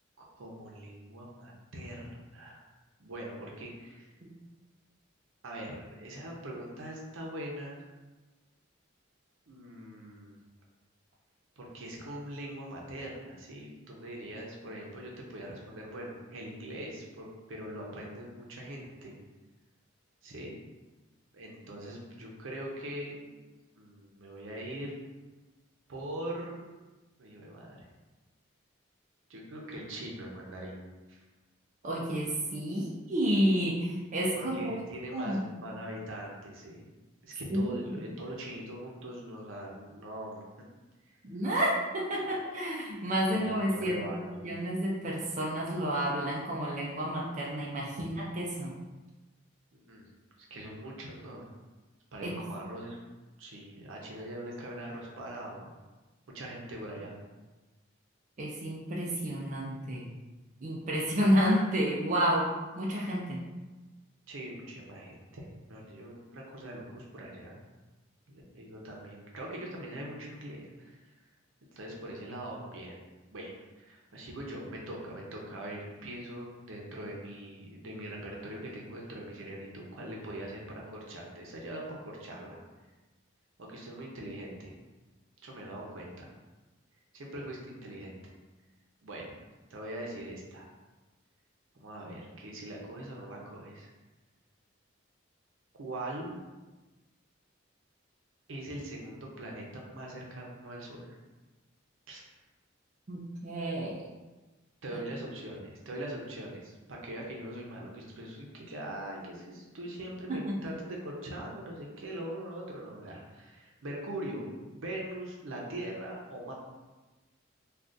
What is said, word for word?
como lengua materna. Bueno, porque, a ver, esa pregunta está buena, mm, porque es con lengua materna, ¿sí? Tú me dirías, por ejemplo, yo te podría responder, bueno, el inglés, por- pero lo aprende mucha gente, ¿sí? Entonces, yo creo que mm, me voy a ir por... Hijo de madre. Yo creo que el chino, el mandarín, Oye, sí, es porque tiene correcto. más, más habitantes, ¿sí? Es que todo, Sí. el- todos los chinitos juntos nos dan, no, Más de nos novecientos rebanan. millones de personas lo hablan como lengua materna. Imagínate eso. Mm, Es que son muchos, ¿no? Parece como Es, arroz. Es- Sí, a China ya no le cabe un arroz para mucha gente por allá. es impresionante. Impresionante. Wow. Mucha gente. Sí, muchísima gente. Mejor dicho, una cosa de locos por allá. Les digo también. Claro que ellos también saben mucho inglés. Entonces, por ese lado, bien. Bueno, sigo yo. Me toca, me toca. A ver, pienso dentro de mi, de mi repertorio que tengo dentro de mi cerebrito. ¿Cuál le podía hacer para corcharte? Esta ya para corcharme. Aunque usted es muy inteligente. Eso me he dado cuenta. Siempre fuiste inteligente. Bueno, te voy a decir esta. Vamos a ver, que si la coges o no la coges. ¿Cuál es el segundo planeta más cercano al Sol? Ok. Te doy las opciones, te doy las opciones, para que vea que yo no soy malo, que después soy que, que, ay, que es que tú siempre me tratas de corcharme, no sé qué, lo uno, lo otro, no, vea. Mercurio, Venus, la Tierra o Marte.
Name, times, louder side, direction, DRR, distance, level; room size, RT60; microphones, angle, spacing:
voice 1, 0.4-2.1 2.3-2.6 3.0-4.1 5.4-7.9 9.5-10.4 11.6-19.1 20.2-20.6 21.3-23.3 23.7-24.9 25.9-26.6 27.2-27.9 29.3-31.2 34.3-36.9 37.2-40.4 41.1-41.2 42.2-42.3 42.9-44.4 49.7-50.0 50.5-51.5 52.1-53.0 53.4-55.7 56.3-57.1 64.3-67.6 68.3-71.0 71.7-72.9 73.3-73.5 73.8-82.6 83.6-84.8 85.4-86.3 87.1-88.3 89.0-89.3 89.7-90.7 91.7-93.9 95.7-96.4 98.5-101.2 102.1-102.3 104.8-114.5 114.7-116.5, right 1 dB, 80° right, -2 dB, 0.7 m, -42 dB
voice 2, 31.8-34.8 35.1-35.4 37.5-38.0 41.2-44.0 44.4-48.7 52.2-52.3 58.4-60.1 60.6-62.5 62.8-63.4 103.1-104.0 104.9-105.0 110.3-110.4, equal, 40° right, -4 dB, 0.4 m, -30 dB
3.6 x 2.3 x 2.5 m, 1.2 s
head